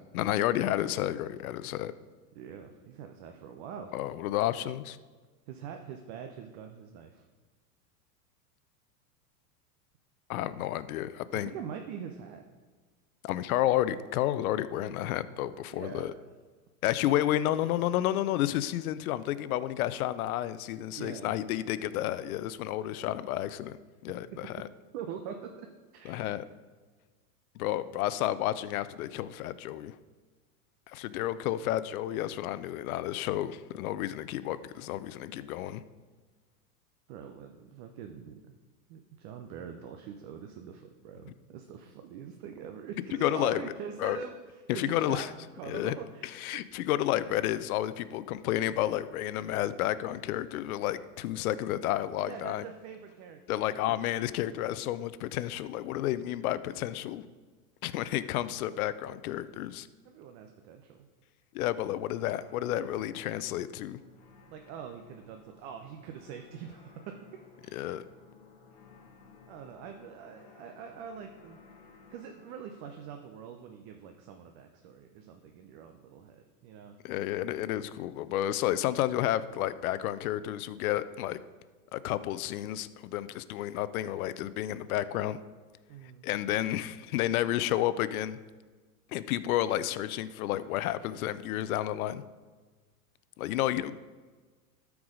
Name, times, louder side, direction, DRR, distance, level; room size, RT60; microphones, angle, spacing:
voice 1, 0.1-1.9 3.9-5.0 10.3-11.5 13.2-16.1 16.8-23.8 24.0-24.7 26.0-26.4 27.6-30.0 30.9-35.8 43.2-43.6 44.0-44.2 44.7-45.3 45.7-45.9 46.2-52.6 53.5-57.2 57.8-59.9 61.5-64.0 67.7-68.0 77.0-81.4 81.9-85.4 86.2-88.4 89.1-92.2 93.4-93.9, left 13 dB, 65° left, 15 dB, 0.6 m, -31 dB
voice 2, 2.3-3.9 5.5-7.2 11.4-12.4 15.7-16.1 20.9-21.3 22.7-23.1 24.6-24.7 24.9-25.7 25.9-26.3 37.1-38.5 38.9-46.6 52.3-54.1 60.0-61.1 64.5-67.9 69.5-71.6 72.1-77.0 85.9-86.2, right 7 dB, 45° right, 5 dB, 0.8 m, -44 dB
sound 1, 62.2-73.0, left 5 dB, 35° left, 1.6 m, -57 dB
12.5 x 4.8 x 4.9 m, 1.4 s
supercardioid pair, 130°, 46 cm